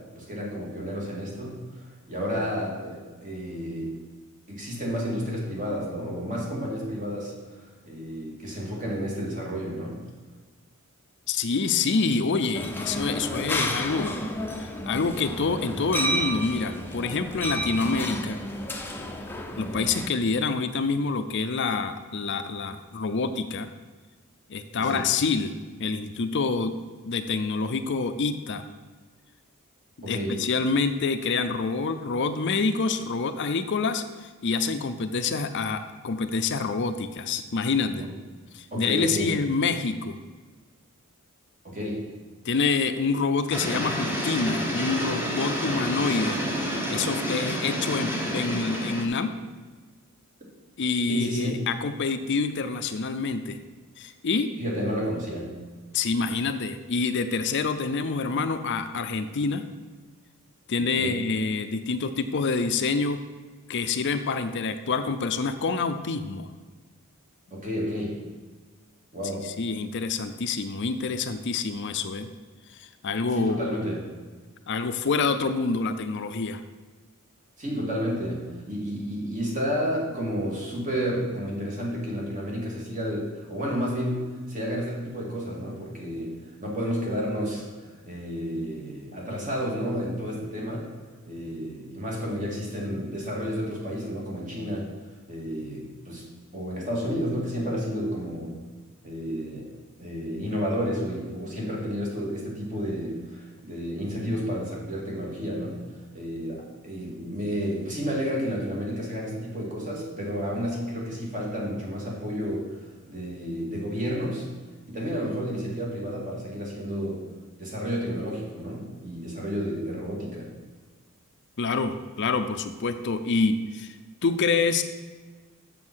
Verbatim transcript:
los que eran como pioneros en esto, y ahora eh, existen más industrias privadas, ¿no? O más compañías privadas eh, que se enfocan en este desarrollo, ¿no? Sí, sí, oye, eso, eso es algo, algo que todo, en todo el mundo, mira, por ejemplo en Latinoamérica, los países que lideran ahorita mismo lo que es la, la, la robótica, está Brasil, el Instituto de Tecnológico I T A, okay. Especialmente crean robots robot médicos, robots agrícolas y hacen competencias, a, competencias robóticas, imagínate. Okay. De ahí le sigue México. Okay. Tiene un robot que se llama Justina, un robot humanoide, eso es hecho en, en, en UNAM y sí, sí, sí. ha competido internacionalmente. Y fíjate, no la conocía. Sí, imagínate. Y de tercero tenemos, hermano, a Argentina. Tiene eh, distintos tipos de diseño que sirven para interactuar con personas con autismo. Ok, ok. Wow. Sí, sí, es interesantísimo, interesantísimo eso, ¿eh? Algo, sí, totalmente. Algo fuera de otro mundo, la tecnología. Sí, totalmente. Y, y, y está como súper como interesante que en Latinoamérica se siga, o bueno, más bien se hagan este tipo de cosas, ¿no? Porque no podemos quedarnos eh, atrasados, ¿no? En todo este tema, eh, y más cuando ya existen desarrollos de otros países, ¿no? Como en China, eh, pues, o en Estados Unidos, ¿no? Que siempre han sido como eh, eh, innovadores, o, o siempre han tenido esto, este tipo de, de incentivos para desarrollar tecnología, ¿no? Eh, eh, me, sí me alegra que en Latinoamérica se hagan este tipo de cosas, pero aún así creo que sí falta mucho más apoyo de, de gobiernos y también a lo mejor de iniciativa privada para seguir haciendo desarrollo tecnológico, ¿no? Y desarrollo de, de robótica. Claro, claro, por supuesto. ¿Y tú crees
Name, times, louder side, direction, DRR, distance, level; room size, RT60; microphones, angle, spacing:
voice 1, 0.0-3.9 4.5-10.0 24.8-25.0 30.0-30.3 38.0-38.1 38.7-39.3 41.6-42.0 51.1-51.6 54.6-55.5 60.9-61.2 67.5-68.2 69.1-69.4 73.3-74.0 77.6-86.3 86.6-90.9 91.3-94.9 95.3-96.2 96.5-98.5 99.0-99.7 100.0-105.7 106.1-112.8 113.1-114.5 114.9-117.3 117.6-120.5, equal, 35° right, -3 dB, 2.4 m, -31 dB
voice 2, 11.3-14.2 14.6-18.4 19.6-23.7 24.5-26.7 27.0-28.6 30.1-38.1 38.5-40.2 42.4-46.4 46.9-49.4 50.8-53.6 54.0-54.5 55.9-59.6 60.7-63.2 63.7-66.5 69.4-72.3 72.7-73.8 74.7-76.6 121.6-123.9 124.2-124.8, left 4 dB, 55° left, 9 dB, 0.5 m, -27 dB
sound 1, 12.5-20.1, equal, 10° left, 0.7 m, -31 dB
sound 2, 43.5-49.1, equal, 10° right, 1.3 m, -29 dB
7.5 x 6.9 x 6.3 m, 1.4 s
head